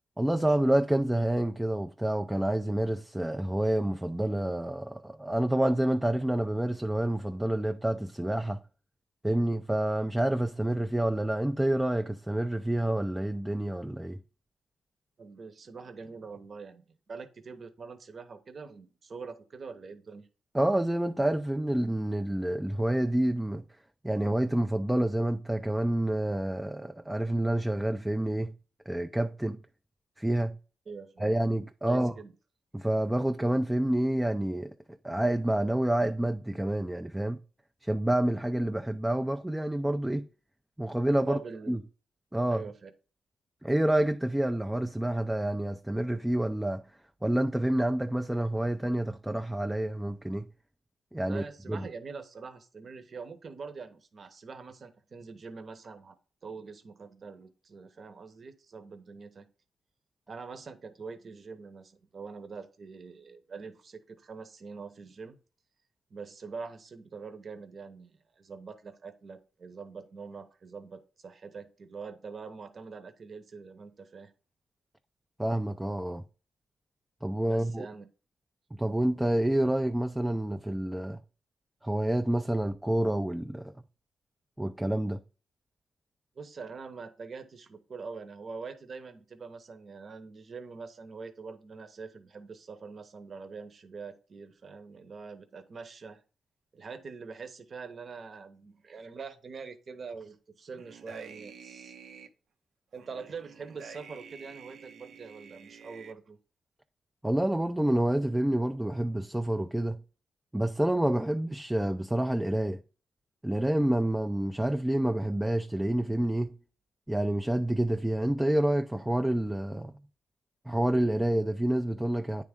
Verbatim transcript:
والله صعب. الوقت كان زهقان كده وبتاع، وكان عايز يمارس آه، هواية مفضلة. أنا طبعا زي ما أنت عارفني أنا بمارس الهواية المفضلة اللي هي بتاعة السباحة. فاهمني؟ فمش عارف أستمر فيها ولا لأ. أنت إيه رأيك، أستمر فيها ولا إيه الدنيا ولا إيه؟ طب السباحة جميلة والله، يعني بقالك كتير بتتمرن سباحة وكده من صغرك وكده ولا ايه الدنيا؟ اه زي ما انت عارف ان ال- إن ال- الهواية دي م- يعني هوايتي المفضلة. زي ما انت كمان آه، عارف ان انا شغال فاهمني ايه، آه، كابتن فيها. ايوه آه، فاهم. يعني كويس اه جدا. فباخد كمان فاهمني ايه يعني عائد معنوي وعائد مادي كمان، يعني فاهم، عشان بعمل الحاجة اللي بحبها وباخد يعني برضو ايه مقابلها برضو. مقابل. ايوه اه. فاهم. ايه رأيك انت فيها الحوار السباحة ده؟ يعني استمر فيه ولا ولا انت فاهمني عندك مثلا هواية تانية تقترحها عليا؟ ممكن ايه يعني لا السباحة تفضل؟ جميلة الصراحة، استمر فيها. وممكن برضه يعني مع السباحة مثلا هتنزل جيم مثلا، هتقوي جسمك أكتر، بت- فاهم قصدي، تظبط دنيتك. أنا مثلا كانت هوايتي الجيم مثلا، لو أنا بدأت بقالي في سكة خمس سنين أهو في الجيم. بس بقى حسيت بتغير جامد، يعني يظبط لك أكلك، يظبط نومك، يظبط صحتك، اللي هو أنت بقى معتمد على الأكل الهيلثي زي ما أنت فاهم. فاهمك اه اه. طب بس و... يعني طب وانت ايه رأيك مثلا في الهوايات، مثلا الكورة وال... والكلام ده؟ بص، يعني انا ما اتجهتش للكوره قوي، يعني هو هوايتي دايما بتبقى مثلا، يعني انا الجيم مثلا هوايتي برضه ان انا اسافر، بحب السفر مثلا بالعربيه امشي بيها كتير، فاهم، اللي هو بتتمشى. الحاجات اللي بحس فيها ان انا يعني مريح دماغي كده وتفصلني شويه عن الناس. انت على كده بتحب السفر وكده، يعني هوايتك برضه ولا مش قوي برضه؟ والله انا برضو من هواياتي فاهمني برضو بحب السفر وكده. بس انا ما بحبش بصراحة القراية. القراية ما... ما... مش عارف ليه ما بحبهاش، تلاقيني فاهمني ايه يعني مش قد كده فيها. انت ايه رأيك في حوار ال... حوار القراية ده؟ في ناس بتقول لك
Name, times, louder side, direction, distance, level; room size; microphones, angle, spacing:
voice 1, 0.2-8.6 9.2-14.2 20.5-23.6 24.0-28.5 28.9-29.6 30.2-30.6 31.2-32.1 32.7-34.7 35.0-37.4 37.8-40.3 40.8-41.4 41.7-41.8 42.3-42.6 43.6-46.8 47.2-50.5 51.1-51.4 51.7-51.8 75.4-76.2 77.2-77.9 78.7-81.2 81.8-83.7 84.6-85.2 107.2-110.0 110.5-112.8 113.4-116.5 117.1-119.9 120.7-122.4, right 1 dB, 10° right, 0.4 m, -28 dB
voice 2, 15.2-20.3 30.9-31.4 31.8-32.3 41.2-41.8 42.5-42.9 51.3-56.2 56.4-59.5 60.3-65.4 66.1-74.3 77.5-78.1 86.3-96.2 96.7-101.9 102.9-106.4, right 4 dB, 50° right, 0.9 m, -44 dB
sound 1, 100.8-102.3 102.9-106.1, right 6 dB, 75° right, 0.7 m, -48 dB
9.1 x 3.5 x 3.7 m
cardioid pair, 80°, 0 cm